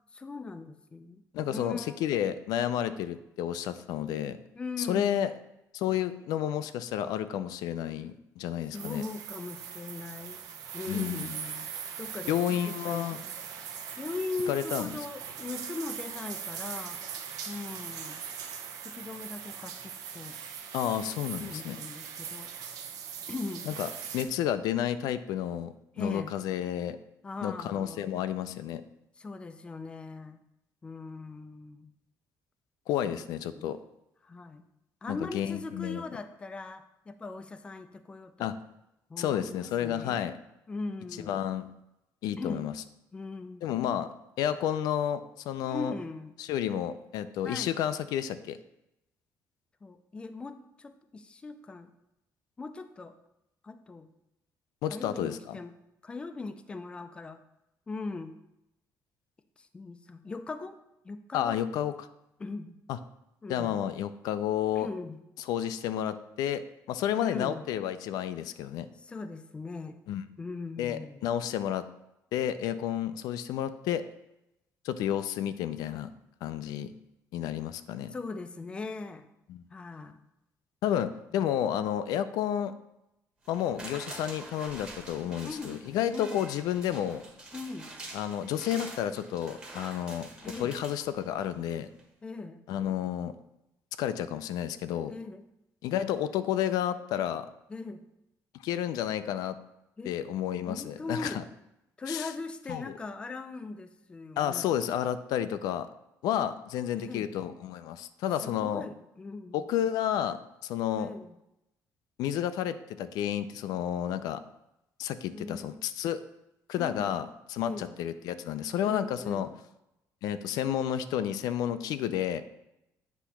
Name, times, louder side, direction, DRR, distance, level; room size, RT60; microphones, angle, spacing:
voice 1, 0.1-1.2 1.5-2.0 4.6-5.1 8.7-10.4 10.7-11.7 12.0-12.4 12.7-13.3 14.0-17.0 17.5-18.2 18.8-20.4 21.4-22.5 23.3-23.7 25.9-26.3 27.2-28.3 29.2-30.4 30.8-31.9 33.0-33.6 34.2-34.6 35.0-38.5 39.1-40.3 40.7-41.4 42.4-42.6 43.1-43.8 45.7-46.3 47.4-47.8 49.8-51.9 52.6-53.1 53.6-54.1 54.9-55.7 56.0-57.4 57.9-58.3 59.6-60.8 61.0-61.6 62.4-62.7 63.4-63.8 64.8-65.2 67.2-67.7 68.9-70.0 70.4-71.2 78.1-79.3 79.7-80.2 81.3-81.5 85.4-85.9 86.1-86.4 87.5-87.9 90.4-90.8 92.2-92.6 95.1-95.4 97.7-98.0 100.0-100.2 100.7-101.4 102.0-104.7 106.9-107.3 108.4-109.7 111.0-111.3 115.3-115.8 116.8-117.2 117.6-117.9 118.8-119.5, left 3 dB, 15° left, 9 dB, 0.4 m, -40 dB
voice 2, 1.3-4.4 4.8-5.3 5.7-9.0 10.9-11.3 12.3-13.2 14.5-14.9 20.7-21.8 23.7-23.9 24.1-27.0 27.4-28.8 32.9-33.8 35.1-36.0 38.4-38.6 39.2-40.3 41.3-41.7 42.2-42.7 43.6-44.1 44.4-45.2 45.5-45.9 46.4-48.6 54.8-55.4 61.3-61.9 63.5-64.9 65.5-66.6 66.9-68.9 70.1-70.2 70.8-71.8 72.3-74.0 74.8-76.1 76.4-76.9 77.3-78.1 79.5-79.6 80.8-82.7 83.5-87.2 88.1-90.3 90.6-91.9 92.7-93.3 94.0-95.1 95.8-97.5 98.6-99.6 100.0-101.4 102.1-102.3 102.7-102.8 104.4-105.9 106.2-108.9 109.5-111.1 112.2-114.4 115.0-116.2 116.7-119.5 120.2-122.4, left 10 dB, 90° left, 11 dB, 0.4 m, -31 dB
sound 1, 8.7-24.2, right 7 dB, 80° right, 0.8 m, -40 dB
sound 2, 83.4-91.6 92.0-92.1, right 2 dB, 15° right, 1.1 m, -46 dB
8.2 x 3.0 x 5.7 m, 0.87 s
cardioid pair, 165°, 6 cm